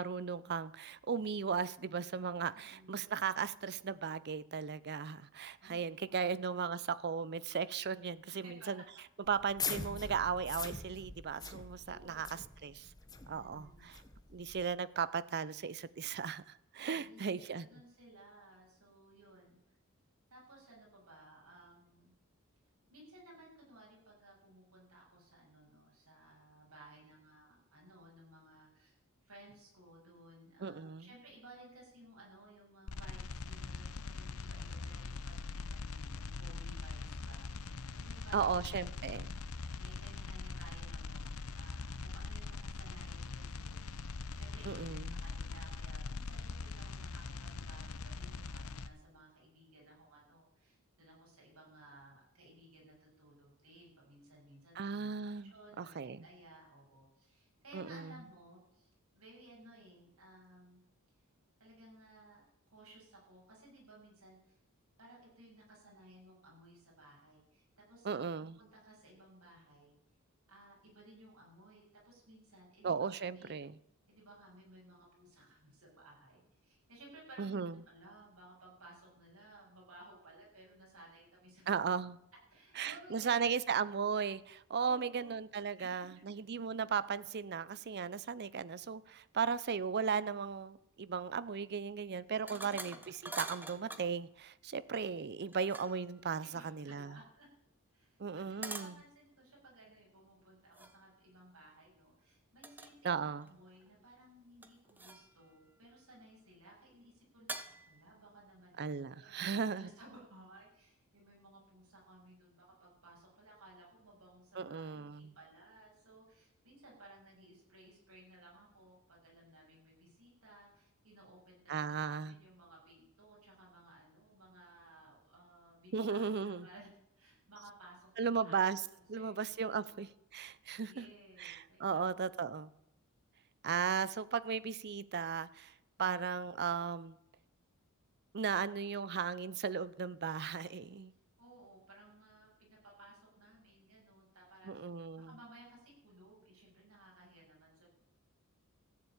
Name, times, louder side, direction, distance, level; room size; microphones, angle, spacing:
voice 1, 0.0-8.8 9.3-12.9 13.3-14.0 14.3-17.7 30.6-31.1 38.3-39.4 44.6-45.2 54.8-56.2 57.7-58.1 68.0-68.6 72.8-73.7 77.4-77.8 81.7-82.2 82.8-97.2 98.2-98.9 103.0-103.5 108.8-109.9 114.6-115.3 121.7-122.3 125.9-126.7 128.2-128.8 129.1-131.1 131.4-132.7 133.6-135.7 136.0-137.2 138.3-141.1 144.7-145.3, right 6 dB, 50° right, 0.5 m, -36 dB
voice 2, 2.5-3.2 5.6-5.8 6.1-6.4 8.3-8.7 11.8-12.4 13.3-13.9 16.9-19.8 20.3-22.1 22.9-38.9 39.8-43.8 44.3-60.8 61.6-62.4 62.7-64.6 65.0-69.9 70.5-73.6 74.1-81.7 82.5-83.6 84.8-85.3 85.7-85.9 92.4-93.2 96.4-97.5 97.9-126.9 127.1-128.7 129.1-129.3 129.6-129.8 130.8-132.5 141.4-147.9, right 1 dB, 70° right, 6.8 m, -58 dB
sound 1, 9.2-14.6, left 4 dB, 20° left, 1.1 m, -43 dB
sound 2, 32.9-48.9, left 4 dB, 70° left, 0.8 m, -42 dB
sound 3, 92.5-94.1 95.4-96.1 98.6-99.0 100.7-101.0 102.6-103.0 103.3-103.9 104.6-105.4 107.5-108.0, right 2 dB, 10° right, 0.9 m, -45 dB
14.5 x 7.2 x 8.7 m
head